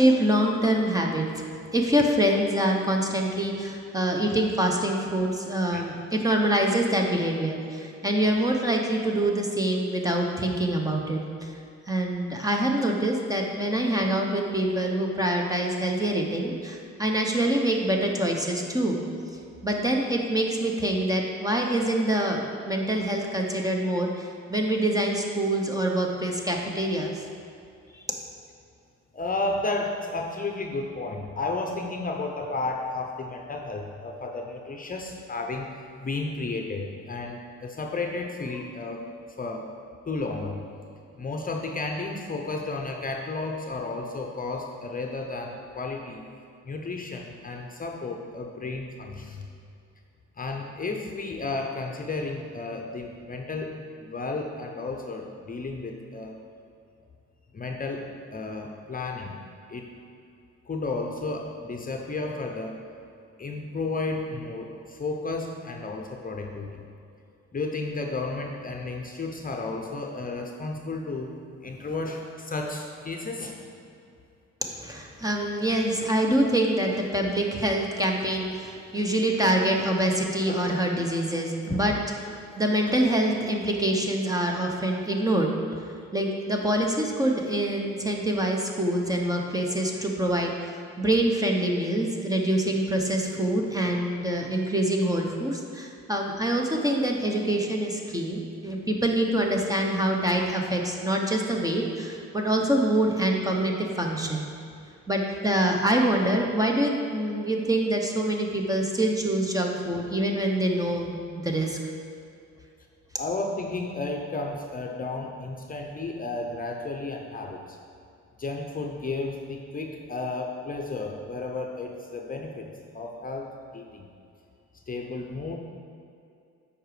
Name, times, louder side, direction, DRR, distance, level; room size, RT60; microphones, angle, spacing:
voice 1, 0.0-1.4 1.7-11.6 11.9-19.0 19.6-27.3 27.9-28.0 74.8-81.9 82.6-85.5 86.1-90.5 91.0-104.4 105.1-111.8, right 1 dB, 10° right, 0 dB, 0.9 m, -25 dB
voice 2, 29.1-39.0 39.4-39.7 40.0-40.6 41.1-46.2 46.6-49.5 50.4-56.3 57.5-58.0 58.3-59.4 59.7-59.9 60.7-62.8 63.4-66.8 67.5-71.3 71.6-73.6 80.5-80.8 81.7-81.9 113.2-117.8 118.4-122.7 122.9-124.1 124.9-125.5, left 3 dB, 30° left, 2 dB, 0.8 m, -33 dB
7.8 x 5.1 x 5.0 m, 2.5 s
cardioid pair, 90°, 30 cm